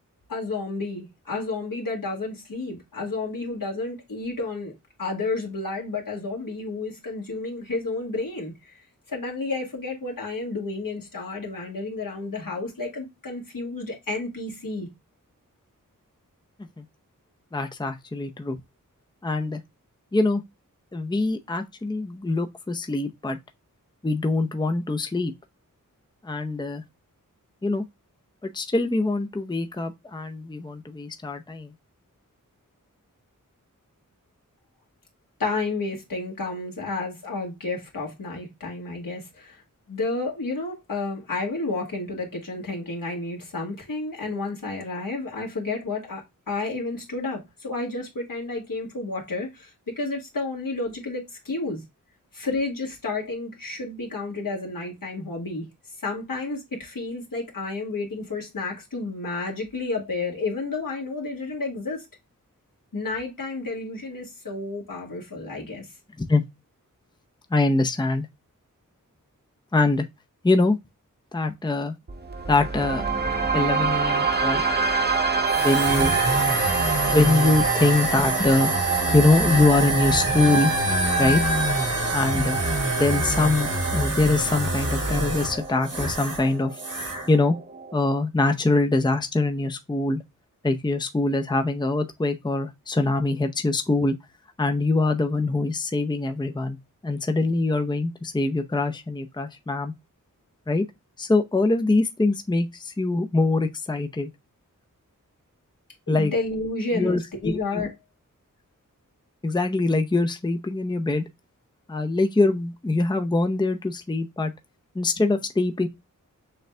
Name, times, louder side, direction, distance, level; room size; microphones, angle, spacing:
voice 1, 0.3-4.7 5.0-8.7 9.1-14.9 35.4-39.6 39.9-51.8 52.3-55.6 56.0-62.1 62.9-65.9 106.1-107.9, left 3 dB, 80° left, 2.1 m, -31 dB
voice 2, 17.5-18.6 19.2-19.6 20.1-20.4 20.9-23.4 24.0-25.3 26.2-26.8 27.6-27.8 28.4-31.7 66.3-66.4 67.5-68.3 69.7-70.1 70.4-70.8 71.3-71.9 72.5-73.1 73.5-74.6 75.6-76.1 77.1-78.7 79.1-80.7 81.2-81.4 82.1-82.6 83.0-86.8 87.3-87.6 87.9-90.2 90.6-94.1 94.6-96.8 97.0-99.9 100.7-100.8 101.2-104.3 106.1-106.3 106.9-107.9 109.4-111.3 111.9-114.5 114.9-115.9, left 2 dB, 15° left, 0.6 m, -23 dB
sound 1, 72.1-88.1, right 5 dB, 30° right, 0.8 m, -27 dB
sound 2, 75.5-86.5 86.7-87.3, right 1 dB, 65° right, 1.8 m, -26 dB
6.7 x 2.4 x 3.2 m
wide cardioid pair, 70°, 33 cm